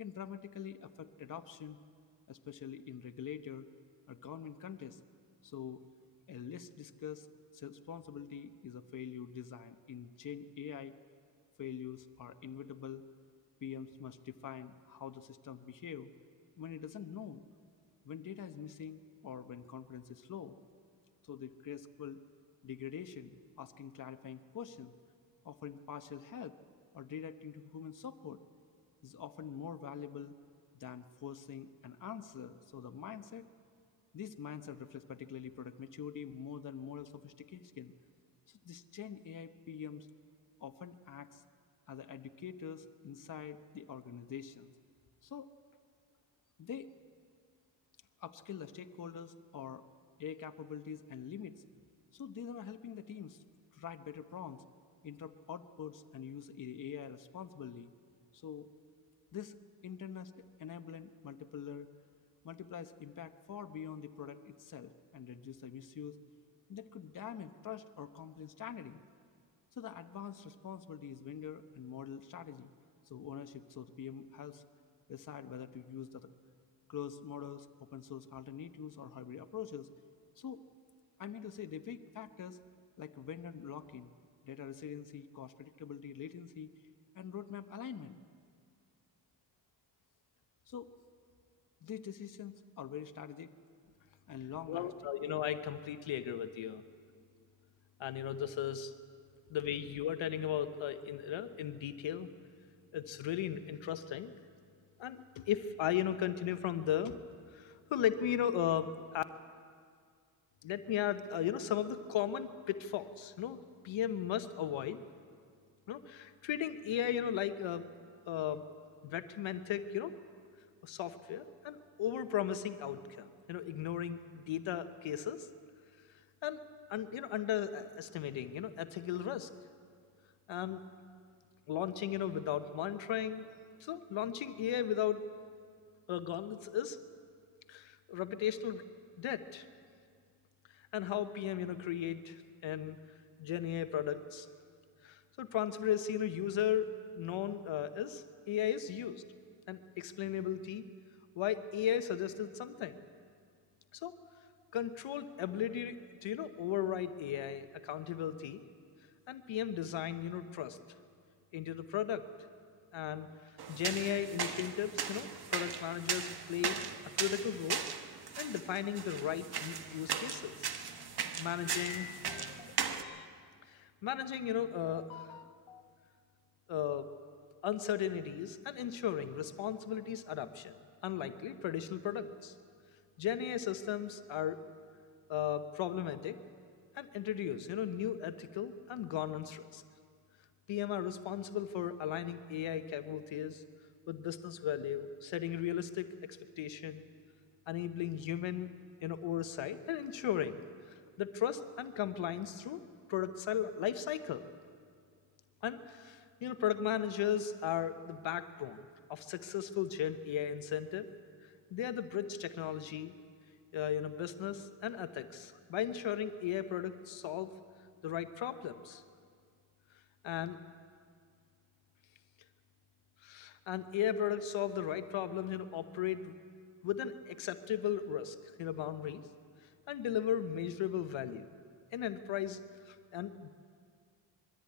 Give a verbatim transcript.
can dramatically affect adoption, especially in regulator or government contexts. So, a less discussed responsibility is a failure design. In Gen A I, failures are inevitable. P Ms must define how the systems behave when it doesn't know, when data is missing, or when confidence is low. So, the graceful degradation, asking clarifying questions, offering partial help, or directing to human support is often more valuable than forcing an answer. So the mindset, this mindset reflects particularly product maturity more than moral sophistication. So this Gen A I P Ms often acts as the educators inside the organizations. So they upskill the stakeholders or A I capabilities and limits. So these are helping the teams to write better prompts, interrupt outputs, and use A I responsibly. So this internal enablement multiplier multiplies impact far beyond the product itself and reduces the misuse that could damage trust or compliance standarding. So the advanced responsibility is vendor and model strategy. So ownership, so the P M helps decide whether to use the closed models, open source alternatives, or hybrid approaches. So I mean to say the big factors like vendor lock-in, data resiliency, cost predictability, latency, and roadmap alignment. So these decisions are very strategic and long Well, lasting. uh, you know, I completely agree with you. And you know, this is the way you are telling about uh, in you know, in detail. It's really in- interesting. And if I you know continue from there, so let me you know uh, add, let me add uh, you know some of the common pitfalls. You know, P M must avoid. You know, treating A I you know like a, a regimented you know software and over promising outcome. You know, ignoring data cases and, and you know underestimating you know ethical risk and launching you know without monitoring. So launching AI without uh, governance is reputational debt. And how PM you know create and gen AI products. So transparency, you know user known uh, as AI is used, and explainability why AI suggested something. So, controlled ability to you know override A I, accountability, and P M design you know trust into the product, and Gen A I initiatives. You know, product managers play a critical role in defining the right use cases, managing managing you know uh, uh, uncertainties and ensuring responsibilities adoption, unlikely traditional products. Gen A I systems are uh, problematic and introduce you know new ethical and governance risk. P M are responsible for aligning A I capabilities with business value, setting realistic expectation, enabling human you know oversight, and ensuring the trust and compliance through product cy- life cycle. And you know, product managers are the backbone of successful Gen A I incentive. They are the bridge technology, uh, you know, business and ethics by ensuring A I products solve the right problems. And and A I products solve the right problems, you know, operate within acceptable risk, you know, boundaries, and deliver measurable value in enterprise and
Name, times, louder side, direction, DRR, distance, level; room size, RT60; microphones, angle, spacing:
voice 1, 0.0-1.8 2.3-3.7 4.1-5.0 5.4-5.8 6.3-7.3 7.5-10.9 11.6-13.0 13.6-16.1 16.6-17.4 18.0-20.5 21.2-22.2 22.6-24.9 25.4-26.6 26.9-28.4 29.0-30.3 30.7-33.5 34.1-37.9 38.5-40.1 40.6-41.4 41.9-44.7 45.2-45.5 46.6-46.9 48.2-49.8 50.2-51.6 52.1-53.4 53.7-54.6 55.0-57.9 58.3-58.7 59.3-59.5 59.8-61.9 62.4-66.2 66.7-69.0 69.7-72.7 73.0-74.6 75.1-76.3 76.9-79.9 80.4-80.6 81.2-82.6 83.0-84.1 84.4-86.7 87.1-88.2 90.7-90.9 91.8-93.5 94.3-94.9, left 8 dB, 40° left, 8 dB, 0.9 m, -45 dB
voice 2, 94.7-96.8 98.0-98.9 99.5-102.3 102.9-104.3 105.0-107.2 107.5-109.2 110.6-113.6 113.8-115.0 115.9-117.8 118.3-118.7 119.0-120.1 120.8-125.5 126.4-126.6 126.9-129.5 130.5-130.8 131.7-133.4 133.8-135.2 136.1-137.0 137.7-138.8 139.2-139.6 140.9-143.0 143.4-144.5 145.0-149.2 149.7-150.8 151.4-153.0 153.9-154.1 154.7-156.0 156.2-158.6 159.3-160.8 161.5-162.3 162.9-163.3 163.7-166.8 167.2-167.8 168.4-170.7 171.0-171.1 171.4-173.3 173.7-175.8 176.7-177.1 177.6-180.8 181.0-182.5 183.2-184.6 185.3-186.4 186.9-189.8 190.7-193.6 194.1-197.1 197.7-198.7 199.0-200.6 200.9-202.8 203.1-204.4 205.6-211.1 211.7-213.1 213.7-217.5 218.0-219.0 220.2-220.6 223.2-226.3 226.8-229.2 229.9-231.5 231.9-232.6 232.9-233.5, left 10 dB, 75° left, 10 dB, 1.0 m, -36 dB
sound 1, 163.6-173.0, right 7 dB, 55° right, 1.3 m, -38 dB
21.5 x 14.0 x 8.6 m, 2.1 s
cardioid pair, 75°, 47 cm